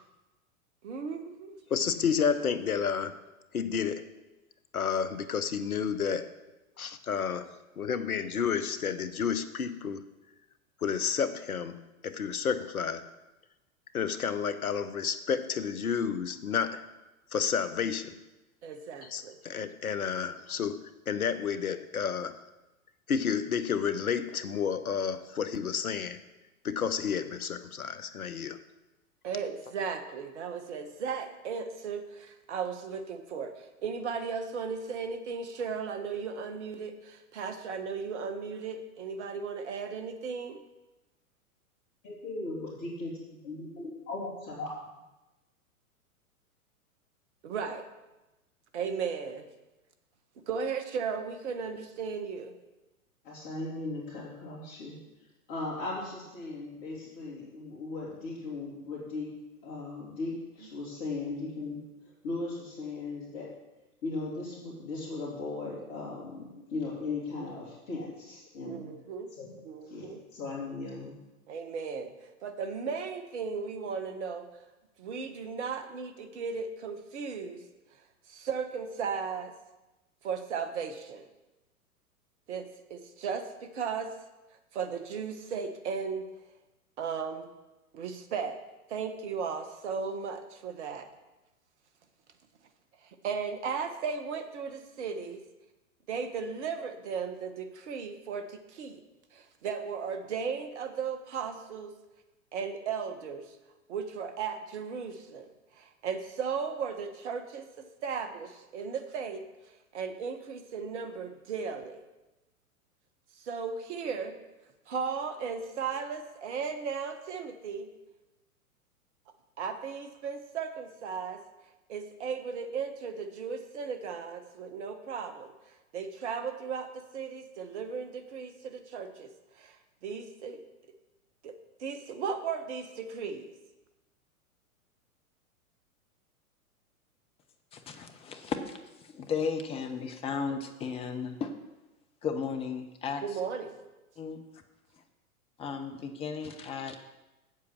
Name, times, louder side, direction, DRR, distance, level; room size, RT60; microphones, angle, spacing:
voice 1, 0.8-1.6 18.6-19.4 29.2-40.6 47.4-47.8 48.7-49.4 50.5-52.5 68.6-69.3 69.6-70.2 71.5-74.5 75.0-77.6 78.3-79.5 80.2-81.3 82.5-84.1 84.7-86.2 87.0-87.5 87.9-88.6 88.9-91.1 93.0-95.4 96.1-99.0 99.3-101.9 102.5-103.6 103.9-112.0 113.4-114.4 114.9-117.9 119.6-121.4 121.9-130.6 131.4-133.5 143.2-143.7, right 6 dB, 50° right, 8 dB, 1.4 m, -36 dB
voice 2, 1.7-3.2 3.5-4.1 4.7-6.3 6.8-7.5 7.8-10.0 10.8-13.1 13.9-16.8 17.3-18.2 19.1-22.4 23.1-26.2 26.6-28.6, left 7 dB, 75° left, 12 dB, 0.9 m, -31 dB
voice 3, 42.0-44.7 53.2-55.0 55.5-59.3 59.6-61.8 62.2-63.5 64.0-68.8 69.4-69.6 69.9-71.1, left 3 dB, 35° left, -7 dB, 3.0 m, -37 dB
voice 4, 137.7-141.5 142.2-143.4 144.2-144.4 145.6-147.0, left 5 dB, 15° left, 6 dB, 0.6 m, -35 dB
8.3 x 7.6 x 6.2 m, 1.0 s
figure-of-eight pair, 105°, 44 cm